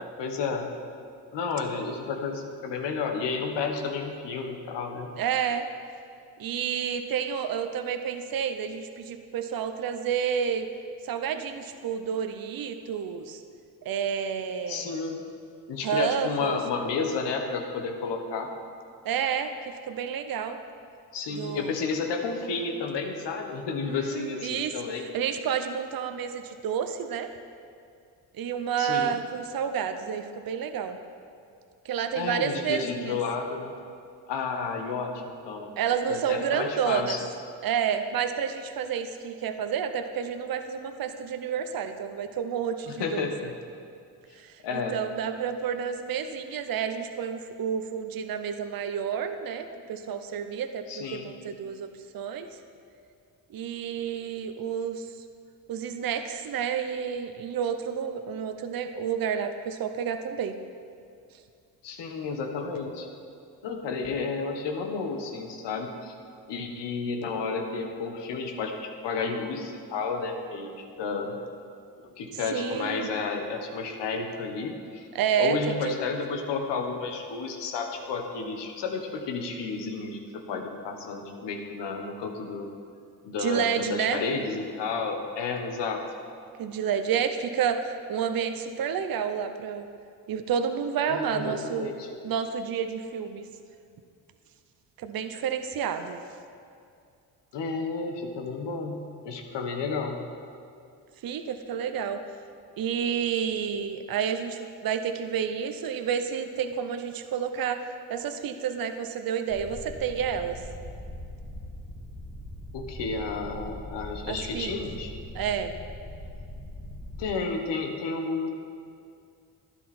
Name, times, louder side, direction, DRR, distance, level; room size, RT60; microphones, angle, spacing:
voice 1, 0.2-0.7 1.3-5.1 14.7-15.2 15.7-18.5 21.1-25.0 28.8-29.2 32.1-33.7 34.3-35.7 36.1-37.2 42.8-43.5 44.6-45.0 50.9-51.3 61.8-63.1 63.6-66.1 66.5-71.4 72.2-75.1 75.4-82.7 83.2-86.0 91.1-92.2 97.5-99.0 99.2-100.2 112.7-115.1 117.2-118.5, left 4 dB, 75° left, 4 dB, 1.4 m, -31 dB
voice 2, 5.2-5.7 6.4-10.7 11.0-13.4 13.8-14.9 15.8-16.6 19.0-20.6 21.3-21.7 23.9-24.7 25.1-27.3 28.3-31.0 31.8-33.2 35.8-37.2 37.6-43.3 44.3-52.5 53.5-55.1 55.7-60.6 72.5-73.1 75.1-76.0 83.4-84.2 86.6-89.9 90.3-91.9 92.2-93.5 95.0-96.2 101.2-102.2 102.8-110.6 114.3-114.7 115.3-115.8, right 7 dB, 55° right, 8 dB, 0.8 m, -30 dB
sound 1, 109.5-117.3, left 1 dB, 10° left, 2.1 m, -41 dB
11.5 x 9.9 x 4.3 m, 2.4 s
supercardioid pair, 65°, 42 cm